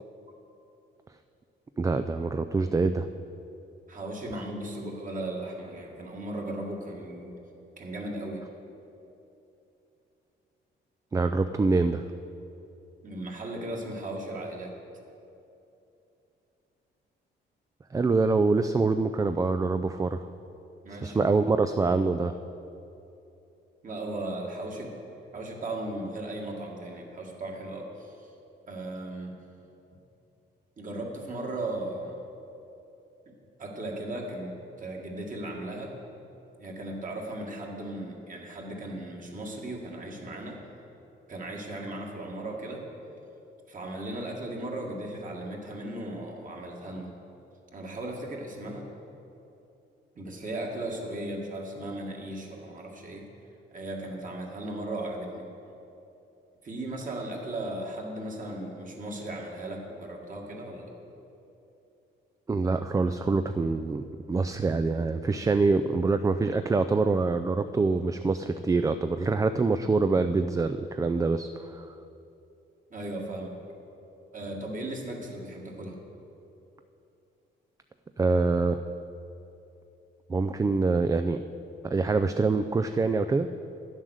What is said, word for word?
ده ده مجربتوش، ده ايه ده؟ حواوشي معمول بالسجق بدل اللحمة، يعني كان أول مرة أجربه، كان كان جامد قوي. ده جربته منين ده؟ من محل كده اسمه حواوشي العائلات. حلو، ده لو لسه موجود ممكن ابقى اجربه في مرة. بس اسمع، ماشي. اول مرة اسمع عنه ده. لا هو الحواوشي الحواوشي بتاعهم غير أي مطعم تاني، الحواوشي بتاعهم حلو قوي. أم، جربت في مرة أكلة كده، كانت جدتي اللي عاملاها. هي كانت تعرفها من حد، من يعني حد كان مش مصري وكان عايش معانا، كان عايش يعني معانا في العمارة وكده. فعمل لنا الأكلة دي مرة وجدتي اتعلمتها منه وعملتها لنا. أنا بحاول أفتكر اسمها، بس هي أكلة سورية، مش عارف اسمها مناقيش ولا معرفش إيه. هي كانت عملتها لنا مرة وعجبتني. في مثلا أكلة حد مثلا مش مصري عملها لك وجربتها كده ولا لأ؟ لا خالص، كله كان مصري عادي يعني. مفيش يعني، بقول لك مفيش اكل يعتبر ما جربته مش مصري كتير يعتبر، غير الحاجات المشهورة بقى، البيتزا الكلام ده بس. أيوة فاهمك. آه طب إيه السناكس اللي بتحب تاكلها؟ آه ممكن، آه، يعني اي حاجة بشتريها من الكشك يعني او كده.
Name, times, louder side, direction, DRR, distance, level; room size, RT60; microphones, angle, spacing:
voice 1, 1.8-3.1 11.1-12.0 17.9-20.2 20.9-22.3 62.5-72.0 78.2-78.8 80.3-81.4 81.8-83.5, right 3 dB, 15° right, 9 dB, 0.3 m, -25 dB
voice 2, 3.9-7.3 7.8-8.4 13.0-14.7 20.8-21.2 23.8-25.0 25.3-28.3 28.7-29.4 30.8-32.2 33.3-33.4 33.6-35.9 36.6-40.6 41.3-42.8 43.7-47.1 47.7-48.9 50.2-53.3 53.7-55.5 56.6-60.9 72.9-73.6 74.3-76.0, right 1 dB, 40° right, -1 dB, 2.0 m, -36 dB
9.9 x 7.4 x 6.4 m, 2.9 s
cardioid pair, 90°, 20 cm